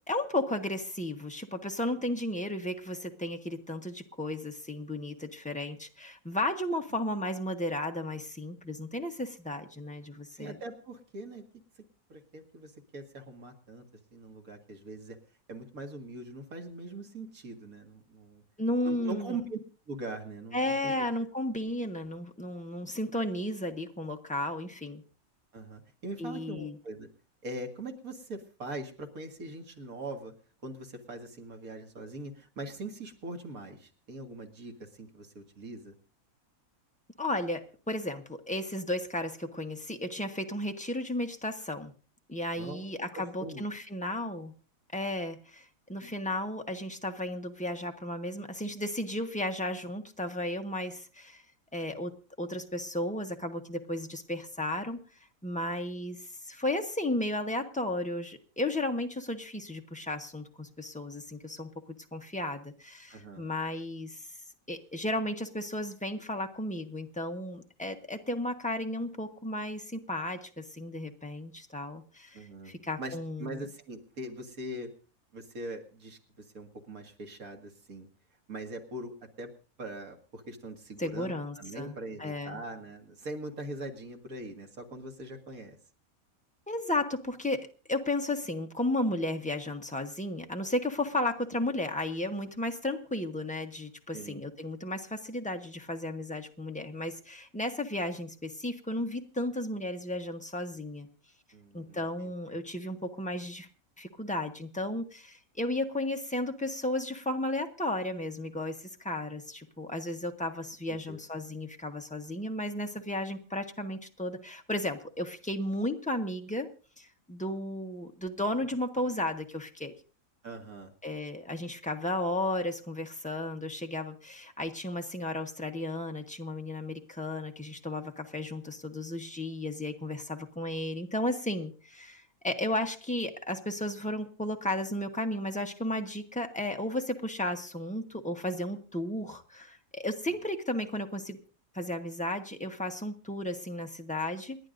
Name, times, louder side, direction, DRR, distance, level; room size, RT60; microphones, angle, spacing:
voice 1, 0.1-10.6 18.6-19.4 20.5-25.0 26.2-26.8 37.2-41.9 42.3-44.5 44.9-51.4 51.7-55.0 55.4-61.7 62.1-64.2 64.7-72.4 72.6-73.7 81.0-82.6 86.7-101.1 101.7-103.7 104.0-116.7 117.0-119.9 121.0-141.4 141.7-144.6, left 1 dB, 5° left, 4 dB, 1.1 m, -34 dB
voice 2, 10.4-11.4 12.1-13.8 14.1-15.2 15.5-18.4 18.8-19.6 19.9-21.1 25.5-27.1 27.4-30.3 30.6-35.9 42.6-42.8 43.1-43.6 63.1-63.4 72.3-72.7 73.0-74.9 75.3-76.2 76.5-78.1 78.5-79.5 79.8-85.8 94.1-94.4 101.5-102.0 110.9-111.2 120.4-120.9, right 2 dB, 75° right, 4 dB, 2.3 m, -42 dB
28.5 x 11.0 x 2.6 m, 0.37 s
omnidirectional pair, 1.5 m